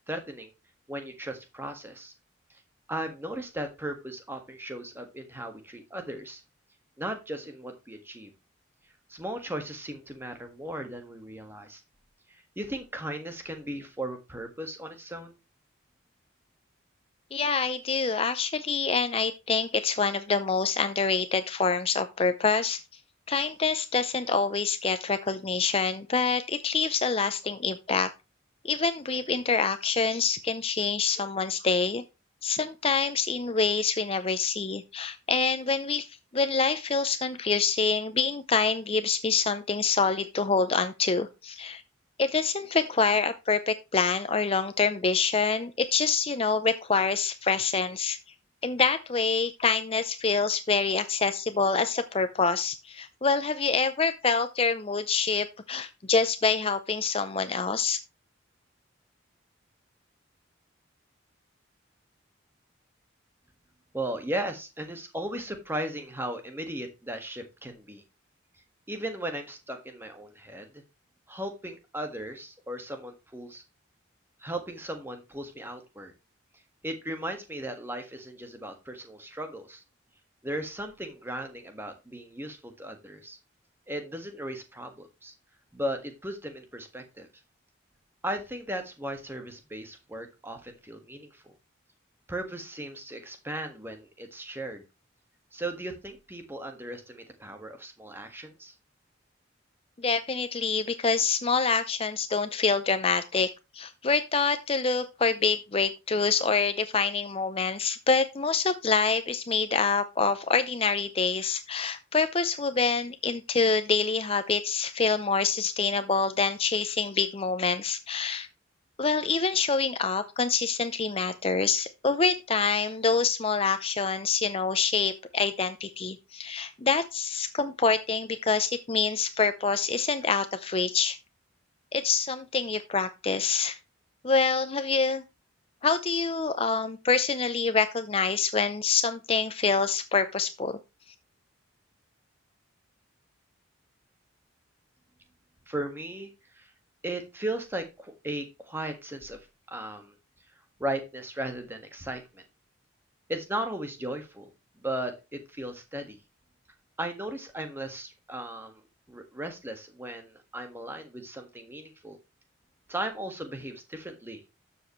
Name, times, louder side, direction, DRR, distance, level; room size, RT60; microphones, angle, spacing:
voice 1, 0.1-0.5 0.9-2.1 2.9-6.4 7.0-8.3 9.1-11.8 12.3-15.4 63.9-68.0 68.9-70.8 71.3-73.6 74.4-76.1 76.8-79.8 80.4-83.4 83.9-85.3 85.7-87.3 88.2-91.5 92.3-94.8 95.5-98.7 145.7-146.7 147.0-150.1 150.8-152.4 153.3-154.5 154.8-156.2 157.0-158.8 159.1-162.2 162.9-164.4, right 1 dB, 10° right, 6 dB, 1.6 m, -36 dB
voice 2, 17.3-22.8 23.3-28.1 28.6-32.0 32.4-36.1 36.3-41.8 42.2-48.2 48.6-58.0 100.0-118.5 119.0-131.2 131.9-133.8 134.2-135.2 135.8-140.8, left 5 dB, 30° left, 11 dB, 0.5 m, -26 dB
12.5 x 7.3 x 3.1 m, 0.27 s
head